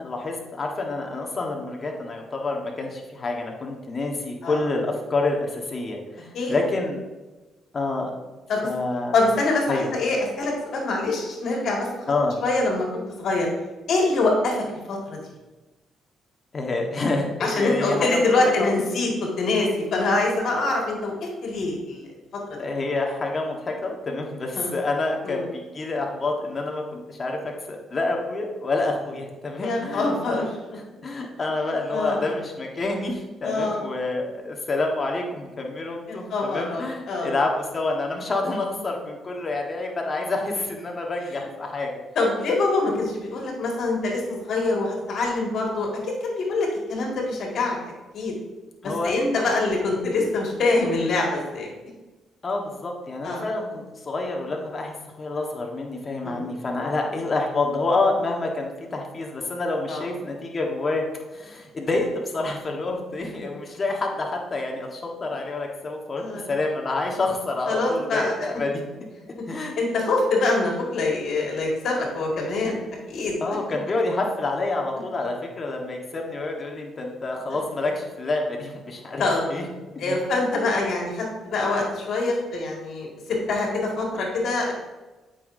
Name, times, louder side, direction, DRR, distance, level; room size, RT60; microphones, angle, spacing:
voice 1, 0.0-7.0 7.7-8.1 8.6-9.1 9.7-9.9 12.1-12.4 16.5-18.3 18.6-18.7 22.6-30.5 31.0-41.9 48.8-49.5 52.4-61.0 61.3-68.8 69.5-69.8 73.4-79.7 79.9-80.2, left 2 dB, 35° left, 1 dB, 1.4 m, -28 dB
voice 2, 9.1-11.9 12.4-12.9 13.2-13.5 13.9-15.2 17.4-19.1 19.4-21.1 21.4-22.1 22.5-22.6 24.6-24.7 25.2-25.5 29.6-30.5 31.9-32.2 33.4-33.8 36.1-37.3 42.2-47.8 48.1-48.3 48.8-51.7 53.2-53.4 56.2-56.5 59.9-60.1 66.2-66.5 67.7-68.3 69.6-72.8 73.1-73.4 79.2-79.4 80.0-84.7, left 2 dB, 65° left, -1 dB, 2.1 m, -24 dB
8.2 x 5.8 x 2.7 m, 1.1 s
cardioid pair, 90°, 0 cm